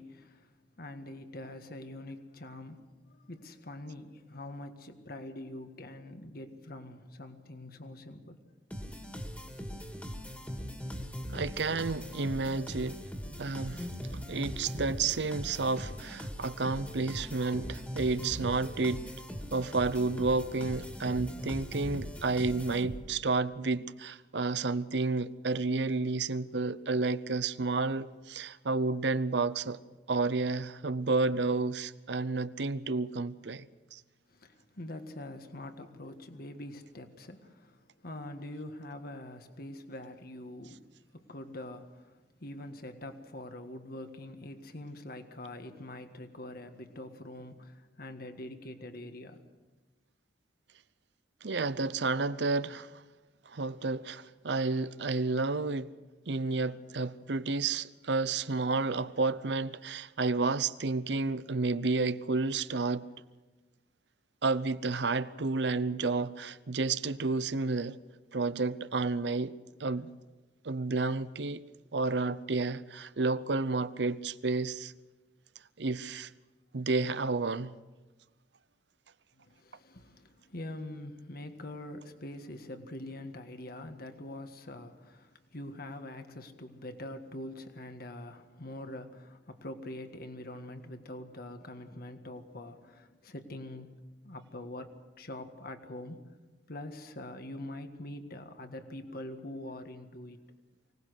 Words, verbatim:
and it has a unique charm. It's funny how much pride you can get from something so simple. I can imagine. Um, it's that sense of accomplishment. It's not it uh, for woodworking. I'm thinking I might start with uh, something really simple, uh, like a small uh, wooden box or a, a birdhouse, and nothing too complex. That's a smart approach, baby steps. Uh, do you have a space where you could uh, even set up for uh, woodworking? It seems like uh, it might require a bit of room and a dedicated area. Yeah, that's another hotel. I I love it in a, a pretty s- a small apartment. I was thinking maybe I could start uh, with a hard tool and jaw just to do similar project on my uh, a blankie or at a local market space if they have one. Yeah, maker space is a brilliant idea. That was uh, you have access to better tools and uh, more uh, appropriate environment without the commitment of uh, setting up a workshop at home. Plus, uh, you might meet uh, other people who are into it.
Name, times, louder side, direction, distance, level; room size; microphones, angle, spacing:
voice 1, 0.0-8.4 34.3-40.8 41.1-42.1 42.4-49.4 79.4-94.0 94.2-94.9 95.2-96.3 96.7-100.4, left 1 dB, 55° left, 1.6 m, -44 dB
sound 1, 8.7-23.3, equal, 10° left, 2.2 m, -40 dB
voice 2, 11.3-13.0 13.4-13.9 14.3-19.1 19.5-29.8 30.1-33.6 33.9-34.0 51.4-53.0 53.5-55.9 56.3-63.1 64.4-68.0 68.3-70.1 70.6-71.6 71.9-74.9 75.8-76.3 76.7-77.8, right 3 dB, 70° right, 0.7 m, -31 dB
24.5 x 18.5 x 6.4 m
head